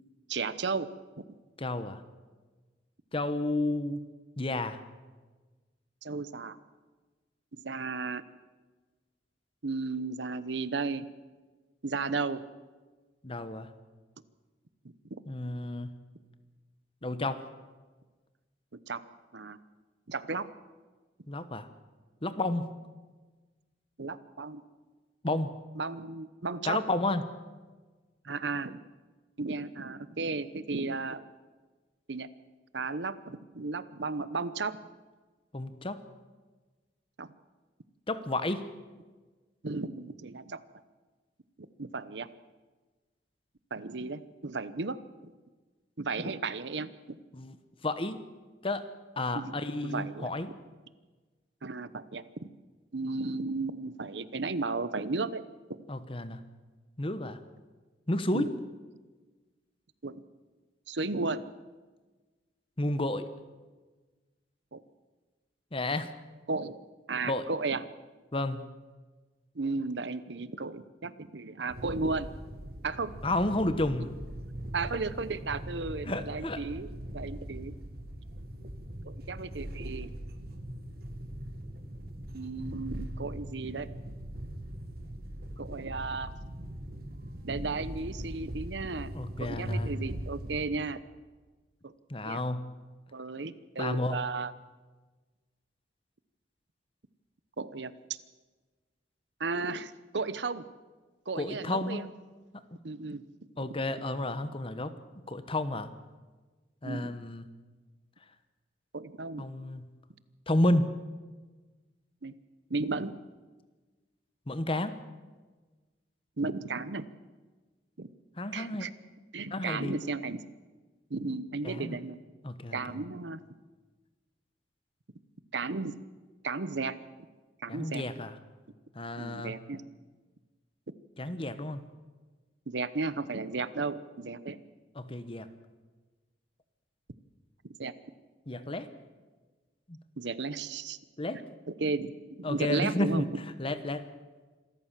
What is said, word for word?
Trẻ trâu. Trâu à? Trâu già. Trâu già. Già. Uhm, già gì đây? Già đầu. Đầu à? Uhm, đầu chọc. Đầu chọc à? Chọc lóc. Lóc à? Lóc bông. Lóc bông. Bông. Bông. Bông chóc. Lóc bông á anh. À à. Yeah, à ok. Thế thì uh, thì nhỉ? Cá lóc. Lóc bông. Bông chóc. Bông chóc. Chóc. Chóc vẫy. Ừ, chỉ là chóc vẩy à? Vẩy gì đấy? Vẩy nước. Vẩy hay vẩy hả em? Vẩy. Cái à ấy hỏi. À vẩy à? Uhm, vẩy cái nãy bảo vẩy nước đấy. Ok nè. Nước à? Nước suối. Suối nguồn. Nguồn cội. À. Cội. À cội, cội à? Vâng. Ừ, đợi anh tí cội nhắc cái từ à cội nguồn. À không. Không, không được trùng. À không được, không được nào từ đợi anh tí, đợi anh tí. Cội nhắc với từ gì? Uhm, cội gì đây? Cội à... Để đợi anh nghĩ suy nghĩ tí nha. Ok. Cội nhắc với từ gì? Ok nha. Cội nào. Với từ ba một. Cội à cội thông. Cội, cội thông em. Ừ, ừ. Ok, ở rồi hắn cũng là gốc. Cội thông à? Ừ. Um, cội thông. thông thông minh. Minh mẫn. Mẫn cán. Mẫn cán này. Hắn hắn hay cán thì xem anh. Ừ, anh biết từ đây rồi. Okay, cán okay. Cán cán dẹp. Cán, cán dẹp à? À, dẹp nha. Cán dẹp đúng không? Dẹp nha, không phải là dẹp đâu, dẹp đấy. Ok, dẹp. Dẹp. Dẹp lét. Dẹp lét. Lét. Ok. Ok. Dẹp lét đúng không? Lét lét.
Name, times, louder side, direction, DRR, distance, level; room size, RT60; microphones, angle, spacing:
voice 1, 0.3-0.9 6.0-6.6 7.5-8.2 9.6-11.0 11.8-12.4 15.1-15.2 18.9-19.0 19.3-19.6 20.1-20.5 24.0-24.6 25.7-26.8 28.2-28.8 29.4-31.2 32.1-32.3 32.7-34.8 37.2-37.3 39.6-40.6 41.8-42.3 43.7-45.0 46.0-46.9 49.3-50.3 51.6-52.2 52.9-55.4 55.7-55.8 58.3-58.5 60.0-60.2 60.9-61.4 64.7-64.8 66.5-66.8 67.1-67.9 69.5-72.3 72.8-73.1 74.7-77.7 79.1-80.1 82.3-83.9 85.6-86.3 87.4-89.1 89.4-91.0 91.8-91.9 92.3-92.4 93.1-94.5 97.6-97.9 99.4-100.6 101.3-102.1 102.8-103.2 106.8-107.1 108.9-109.4 112.2-112.3 112.7-113.1 116.4-117.1 118.0-118.1 118.5-118.9 119.3-120.4 121.1-122.2 122.7-123.4 125.5-125.9 126.4-127.0 127.6-128.0 129.2-129.8 132.7-134.6 137.8-137.9 140.2-141.0 141.8-143.3, right 3 dB, 75° right, 15 dB, 0.9 m, -34 dB
voice 2, 1.6-2.0 3.1-4.0 4.4-4.8 13.2-13.7 15.3-15.9 17.0-17.4 21.3-21.7 22.2-22.6 25.2-25.5 26.6-27.2 35.5-36.0 38.1-38.6 46.2-46.3 47.3-47.5 47.8-48.2 48.6-48.8 49.2-50.5 55.9-56.4 57.0-57.4 58.1-58.5 62.8-63.3 65.7-66.1 67.3-67.5 68.3-68.6 73.2-74.1 76.0-76.6 89.1-89.9 92.1-92.6 93.8-94.2 101.4-102.0 103.6-104.9 105.3-105.9 106.8-107.5 109.4-109.9 110.5-110.8 114.5-114.9 118.4-118.9 119.5-120.0 121.6-122.0 122.4-123.1 127.7-128.3 128.9-129.5 131.2-131.9 135.0-135.5 138.5-138.9 139.9-140.0 141.2-141.4 142.4-144.0, left 2 dB, 30° left, 12 dB, 1.1 m, -31 dB
sound 1, 71.7-90.7, equal, 55° right, 1.7 m, -40 dB
26.0 x 14.0 x 7.4 m, 1.3 s
head